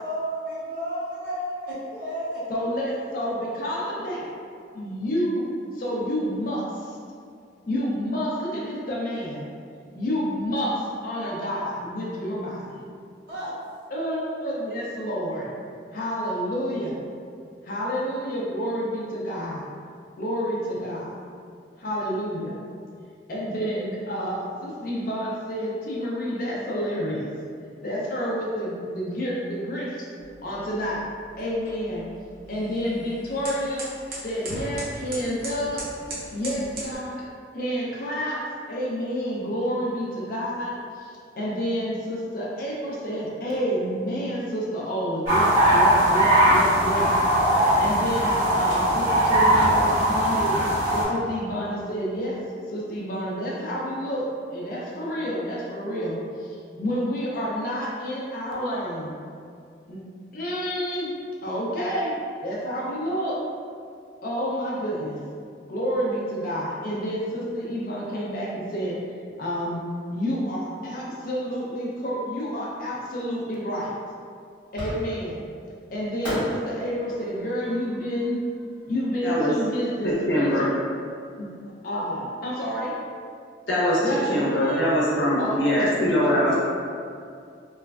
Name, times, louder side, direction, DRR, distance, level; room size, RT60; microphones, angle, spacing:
voice 1, 0.0-2.4 13.3-13.5, equal, 70° right, -11 dB, 1.3 m, -31 dB
voice 2, 2.5-4.3 4.7-5.4 5.7-7.0 7.7-9.5 9.9-12.8 13.9-15.5 15.9-17.0 17.6-19.6 20.2-21.1 21.8-22.6 23.3-27.3 27.8-30.1 30.4-31.0 31.4-32.1 32.5-33.9 34.2-35.8 36.3-37.2 37.5-38.4 38.7-47.1 47.8-50.6 50.9-52.4 52.7-59.3 59.9-60.0 60.3-61.1 61.4-62.2 62.4-63.4 64.2-65.2 65.7-69.0 69.4-69.8 70.1-73.9 74.7-75.4 75.9-78.4 78.9-80.7 81.4-81.5 81.8-82.9 84.0-84.9 85.4-85.9, equal, 50° left, -5 dB, 0.5 m, -29 dB
sound 1, 30.2-37.0, right 1 dB, 50° right, 0.6 m, -39 dB
sound 2, 45.3-51.0, right 1 dB, 35° right, 1.0 m, -20 dB
Fireworks, 74.8-75.4 76.2-79.4, equal, 5° right, 1.0 m, -35 dB
voice 3, 79.2-79.5 80.0-80.7 83.7-86.5, equal, 75° left, -7 dB, 0.8 m, -22 dB
3.1 x 2.2 x 2.3 m, 2.3 s
head